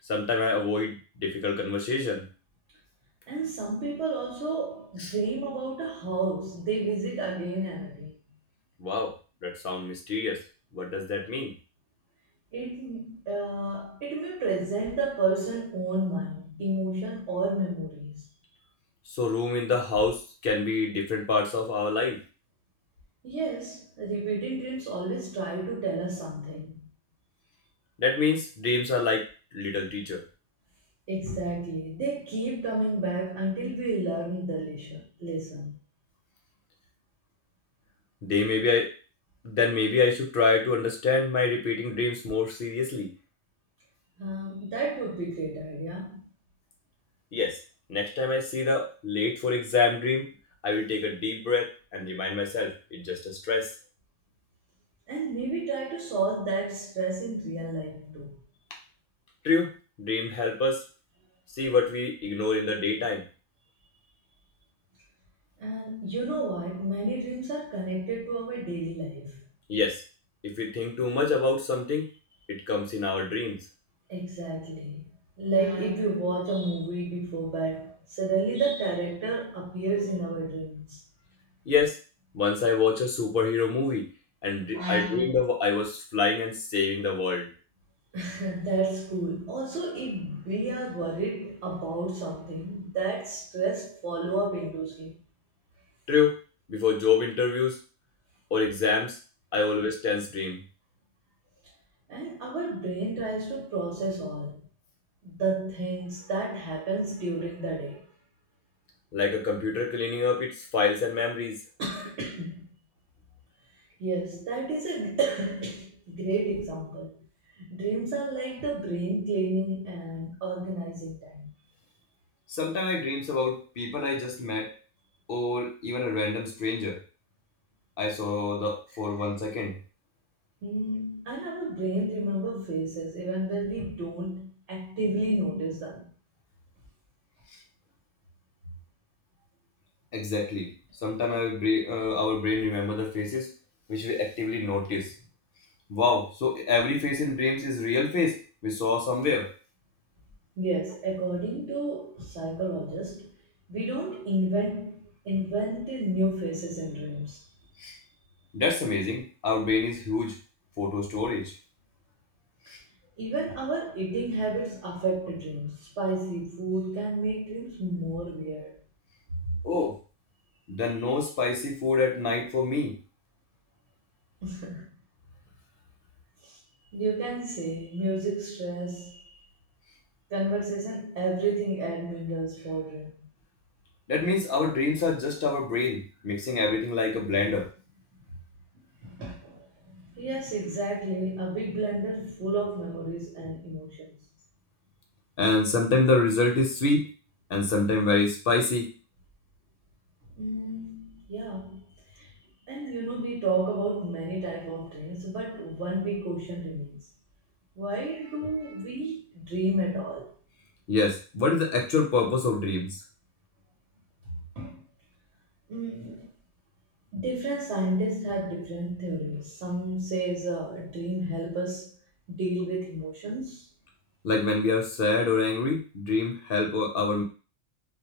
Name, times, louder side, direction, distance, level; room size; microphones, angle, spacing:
voice 1, 0.1-2.2 5.0-5.1 8.8-9.1 9.4-10.4 10.7-11.5 19.1-22.2 28.0-29.3 29.5-30.2 38.2-38.9 39.4-43.1 47.3-47.6 47.9-50.3 50.6-53.7 59.4-59.7 60.0-60.8 61.6-63.2 69.7-70.0 70.4-72.1 72.5-73.6 81.7-82.0 82.3-84.1 84.4-87.5 96.1-96.4 96.7-97.8 98.5-99.2 99.5-100.6 109.1-111.6 122.5-124.7 125.3-127.0 128.0-129.8 140.1-140.7 141.0-143.5 143.9-145.1 145.9-149.5 157.8-158.0 158.5-160.4 160.8-161.5 162.7-162.8 169.6-170.0 170.7-172.9 184.1-187.7 195.4-197.1 197.5-198.9 210.9-213.0 224.2-227.2, left 4 dB, 60° left, 0.7 m, -26 dB
voice 2, 3.3-8.2 12.5-18.3 23.2-26.9 31.1-35.8 44.2-46.3 55.1-58.4 65.6-69.4 74.1-75.1 75.4-81.0 84.7-85.3 88.1-95.1 102.1-104.7 105.2-108.1 111.8-112.7 114.0-117.2 117.6-121.5 130.6-136.1 150.6-153.3 153.7-157.4 163.2-168.8 169.4-169.6 174.4-174.9 176.4-176.6 176.9-179.4 180.3-183.3 187.4-187.5 189.0-194.1 200.4-201.9 202.1-202.3 202.7-207.0 207.8-210.3 214.6-214.8 215.7-216.3 217.1-221.9 222.3-223.7, right 2 dB, 80° right, 1.0 m, -31 dB
2.2 x 2.0 x 2.8 m
omnidirectional pair, 1.2 m